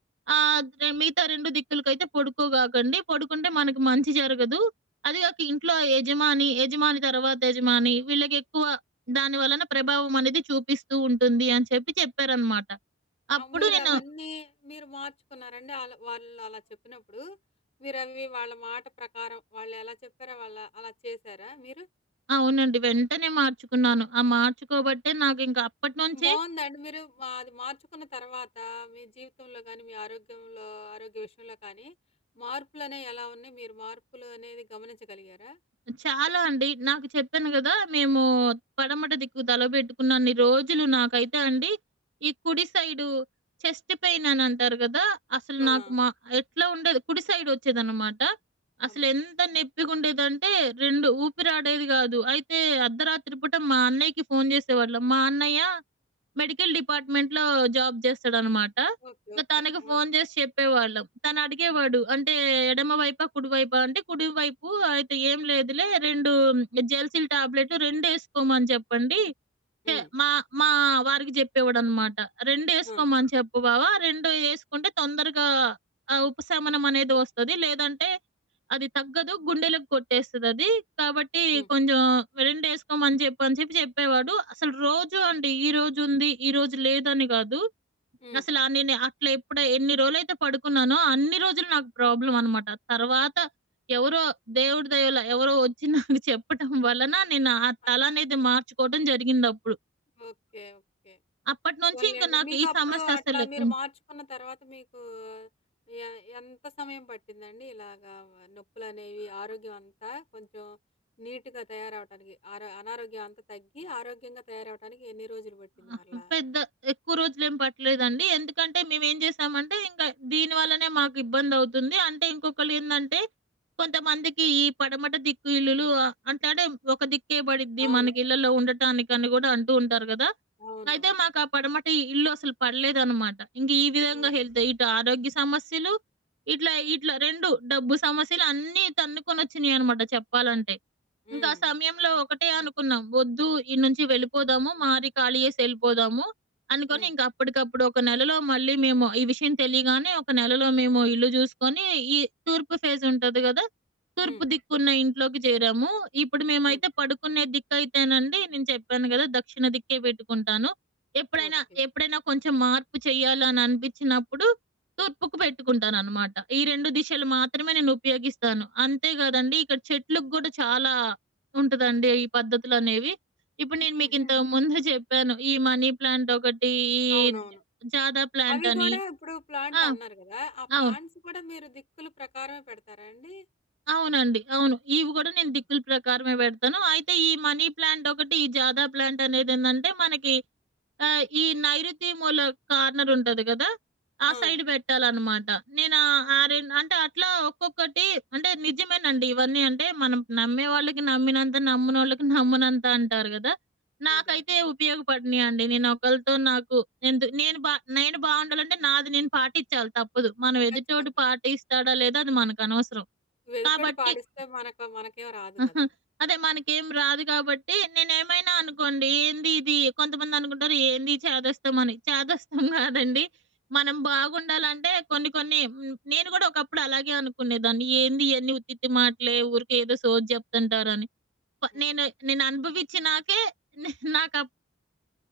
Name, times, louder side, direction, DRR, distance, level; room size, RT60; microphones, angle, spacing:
voice 1, 0.3-4.7 5.0-8.8 9.1-12.8 13.3-14.0 22.3-26.4 35.9-41.8 42.2-43.2 43.6-48.4 48.8-55.8 56.4-59.0 59.4-69.3 69.9-75.8 76.1-78.2 78.7-87.7 88.3-93.5 93.9-99.8 101.5-103.7 116.1-123.3 123.8-130.3 130.9-136.0 136.5-140.8 141.3-146.3 146.7-153.7 154.2-160.7 161.1-164.6 165.0-171.2 171.5-173.2 173.6-177.4 177.9-179.0 179.7-180.0 180.7-181.0 183.9-190.4 191.0-193.8 194.2-203.6 204.0-213.0 213.6-214.1 215.6-215.9 216.2-223.3 223.7-231.1 231.6-234.5, right 4 dB, 75° right, 2.2 m, -25 dB
voice 2, 13.4-17.4 17.8-21.9 26.1-31.9 32.3-35.6 45.6-45.9 48.8-49.0 59.0-59.4 59.8-60.0 69.8-70.1 72.8-73.1 81.5-81.7 88.2-88.4 100.2-101.2 101.9-105.5 105.9-110.8 111.2-116.3 127.8-128.1 130.6-131.1 134.1-134.3 141.3-141.7 146.9-147.1 154.2-154.4 156.7-156.8 161.3-161.5 173.8-174.3 177.1-177.6 178.5-183.4 194.2-194.6 196.2-196.6 204.1-204.4 210.7-210.8 213.5-215.7 231.7-231.9, left 4 dB, 35° left, 4.8 m, -38 dB
open air
head